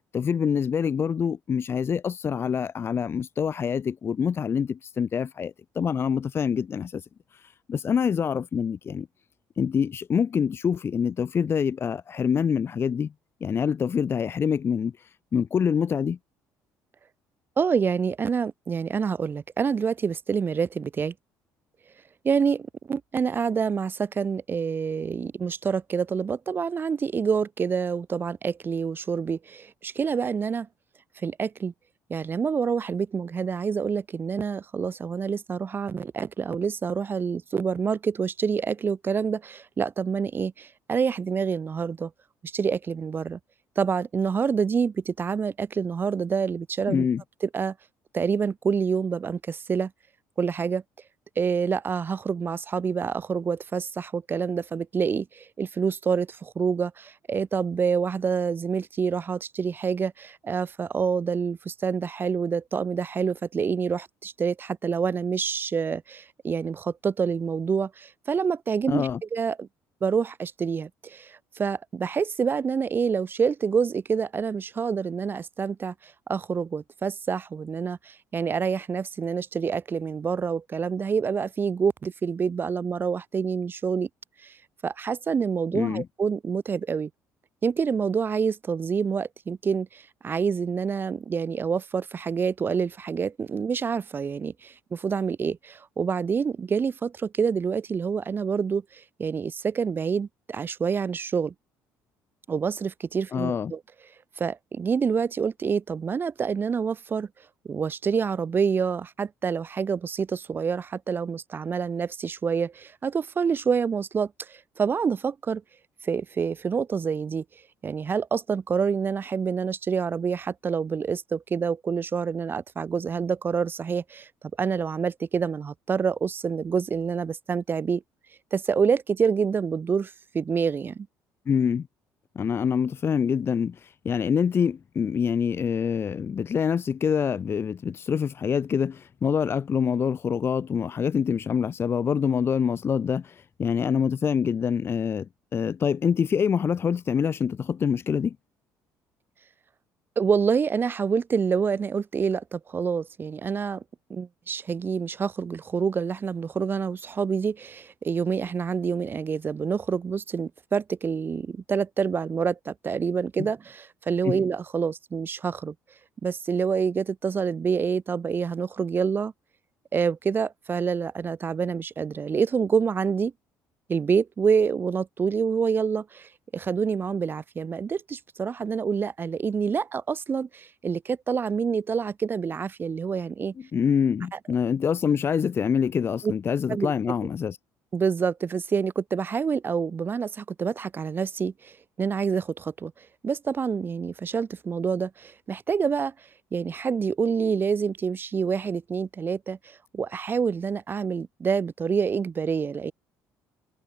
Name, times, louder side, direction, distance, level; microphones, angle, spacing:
voice 1, 0.1-7.0 7.7-9.1 9.6-13.1 13.4-14.9 15.3-16.2 46.9-47.2 68.9-69.2 85.7-86.0 103.3-103.7 131.5-131.9 132.3-148.4 163.4-163.5 164.2-164.4 183.7-187.6, left 7 dB, 35° left, 1.2 m, -25 dB
voice 2, 17.6-21.1 22.2-30.7 31.2-31.7 32.1-42.1 42.4-43.4 43.8-47.1 47.5-47.7 48.1-49.9 50.4-50.8 51.4-69.7 70.0-84.1 84.4-84.6 84.8-87.1 87.6-101.5 102.5-103.8 104.4-107.3 107.6-115.6 116.0-117.4 117.8-124.3 124.6-128.0 128.5-131.1 150.2-153.8 154.1-165.7 166.2-169.3 169.9-173.3 173.9-183.5 184.3-184.4 186.2-186.3 186.7-186.9 187.9-202.9, right 6 dB, 30° right, 1.1 m, -27 dB
cardioid pair, 115°, 7 cm